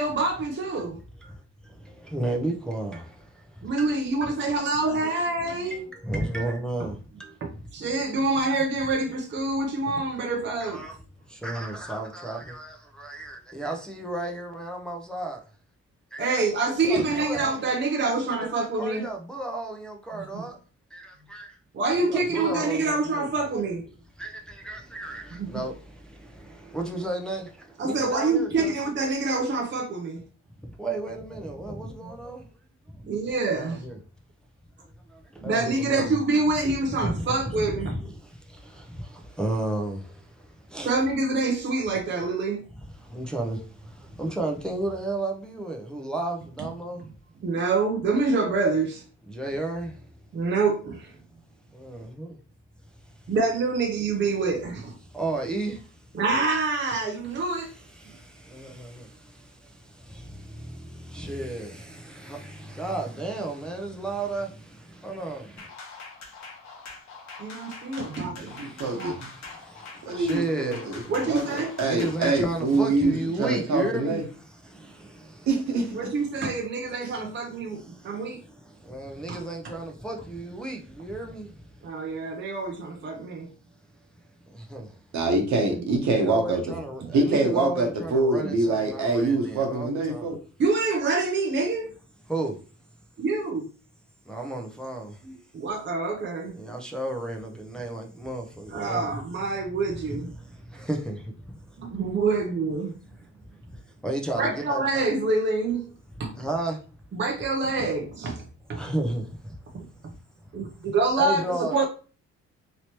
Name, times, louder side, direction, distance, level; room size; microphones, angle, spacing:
voice 1, 0.0-1.0 3.6-5.9 7.4-10.8 16.2-19.1 20.2-20.5 21.7-23.9 25.4-25.5 27.8-30.2 33.0-33.9 35.4-38.0 40.8-42.6 47.4-49.0 50.3-51.2 53.3-54.9 56.1-57.7 67.4-68.5 68.8-69.2 71.1-71.8 75.9-78.4 79.3-79.4 81.8-83.5 85.7-85.8 87.0-87.1 90.6-91.9 93.2-93.7 95.2-96.6 98.7-100.3 101.8-102.9 104.4-105.9 106.2-106.4 107.1-108.4 108.7-108.8 109.7-109.8 110.5-111.4 111.7-111.9, right 3 dB, 40° right, 0.6 m, -26 dB
voice 2, 1.2-3.9 4.2-4.3 5.5-7.3 10.6-11.0 11.3-15.4 16.1-16.5 16.9-17.6 18.0-20.6 20.9-21.6 21.9-23.3 24.2-28.7 30.6-32.5 32.9-33.0 33.5-34.0 35.1-36.2 37.0-40.9 43.0-47.0 49.3-50.1 51.7-52.3 53.0-53.3 55.0-56.1 58.0-65.7 68.4-71.2 71.7-75.5 77.5-78.4 78.7-82.0 84.5-85.0 86.1-90.4 92.3-92.6 94.3-95.2 96.5-99.1 99.9-102.0 103.7-104.8 106.2-106.8 108.7-109.6 110.0-110.2 110.6-110.7 111.2-111.9, right 2 dB, 5° left, 0.6 m, -34 dB
sound 1, 65.6-72.4, left 4 dB, 65° left, 1.1 m, -43 dB
voice 3, 68.4-69.1 70.1-71.0 71.2-74.2 75.5-75.9 85.1-86.6 87.1-90.4, right 2 dB, 70° right, 1.0 m, -25 dB
3.1 x 2.8 x 2.9 m
cardioid pair, 90°, 30 cm